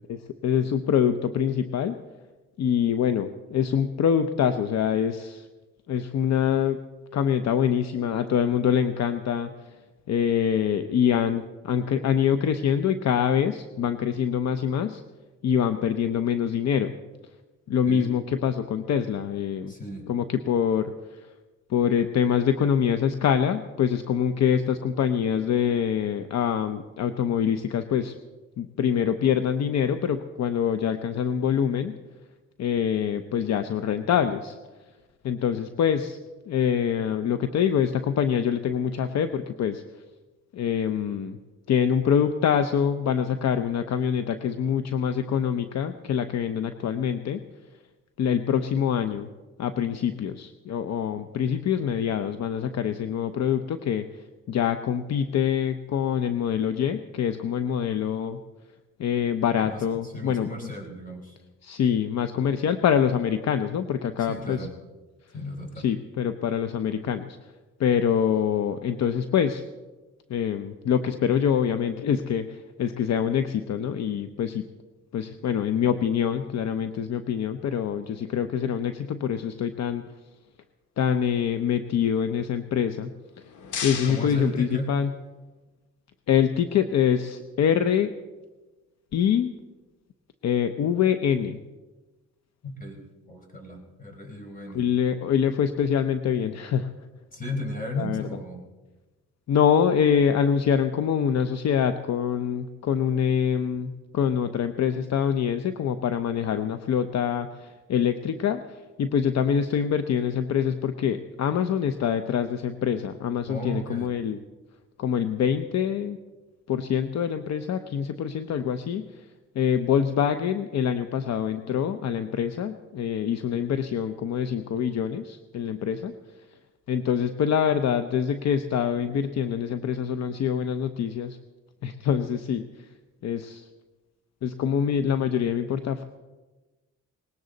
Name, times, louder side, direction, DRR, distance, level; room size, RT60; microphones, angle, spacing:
voice 1, 0.4-2.0 2.6-5.5 5.9-6.8 7.1-9.5 10.1-15.0 15.4-16.9 17.7-19.7 20.1-20.9 21.7-28.1 28.6-32.0 32.6-34.6 35.2-36.2 36.5-39.8 40.5-41.4 41.7-47.4 48.2-49.3 49.6-54.0 54.5-58.4 59.0-60.5 61.6-64.6 65.8-67.4 67.8-69.6 70.3-74.7 75.1-80.0 81.0-83.1 83.8-85.1 86.3-88.1 89.1-89.6 90.4-91.6 94.7-96.9 98.0-98.2 99.5-114.4 115.0-116.2 116.7-119.0 119.5-126.1 126.9-131.4 131.8-132.7 133.2-133.6 134.4-136.0, left 8 dB, 60° left, 9 dB, 0.8 m, -25 dB
voice 2, 19.7-20.1 59.6-61.4 64.2-64.7 65.3-65.9 83.9-84.9 92.6-93.0 93.3-94.8 97.3-98.6 113.5-114.1, left 1 dB, 25° left, 2 dB, 4.5 m, -35 dB
sound 1, 83.2-85.4, left 6 dB, 80° left, 1.8 m, -37 dB
19.5 x 17.5 x 4.1 m, 1.2 s
cardioid pair, 90°, 30 cm